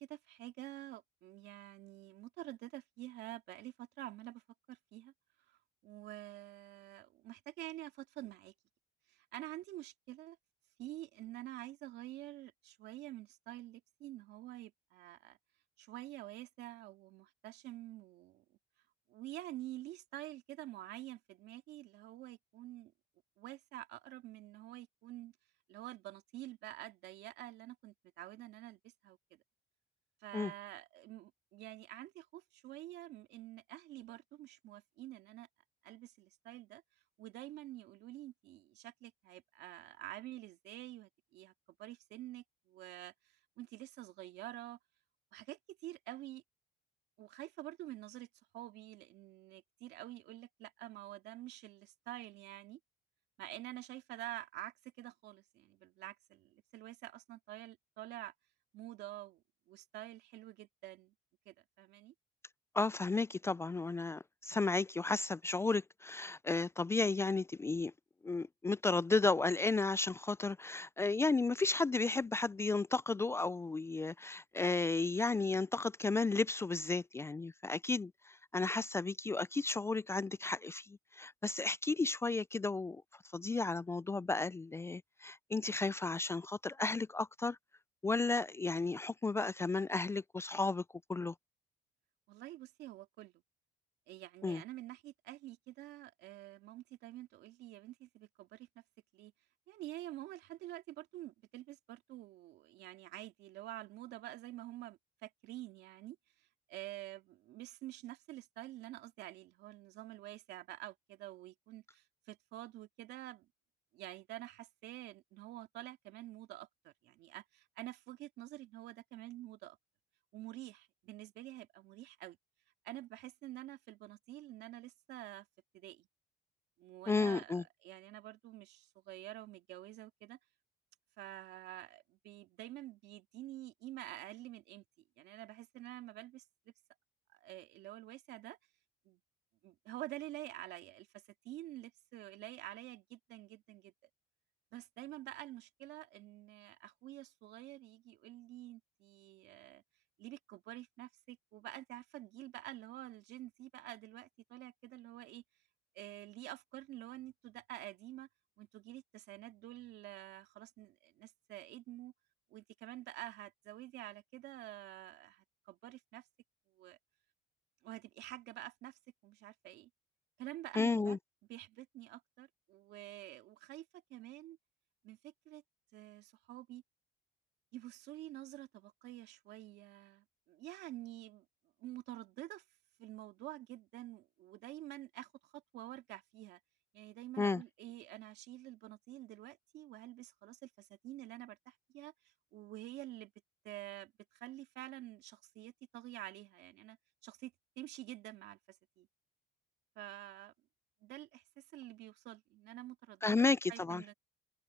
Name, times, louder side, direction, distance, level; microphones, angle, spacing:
voice 1, 0.1-4.4 4.7-5.1 5.5-5.6 5.8-8.5 9.1-10.4 10.8-15.4 15.8-18.4 19.1-22.9 23.4-25.3 25.7-29.4 30.2-35.5 35.8-36.8 37.2-41.5 41.8-43.1 43.6-44.8 45.3-46.4 47.2-48.3 48.5-52.8 53.4-58.3 58.7-59.4 59.7-61.1 61.5-62.1 92.3-93.3 94.1-98.7 99.1-99.3 99.7-106.2 106.7-113.5 113.9-119.8 120.3-122.4 122.8-125.5 125.7-126.1 126.8-130.4 131.2-134.8 135.2-136.4 137.3-138.6 139.0-139.2 139.6-143.9 144.7-149.8 150.2-155.4 155.9-158.3 158.6-162.1 162.5-166.3 166.8-167.0 167.8-169.9 170.4-171.2 171.5-174.6 175.0-175.6 175.9-176.8 177.7-181.4 181.8-182.6 183.0-186.6 186.9-192.1 192.5-193.3 193.6-197.0 197.2-198.6 199.0-199.1 200.0-200.5 201.0-204.1, right 15 dB, 80° right, 2.6 m, -48 dB
voice 2, 62.7-67.9 68.2-83.0 83.3-87.6 88.0-90.8 91.1-91.3 94.4-94.6 127.1-127.6 170.8-171.2 187.4-187.6 203.2-204.0, left 3 dB, 15° left, 0.3 m, -33 dB
cardioid pair, 110°, 17 cm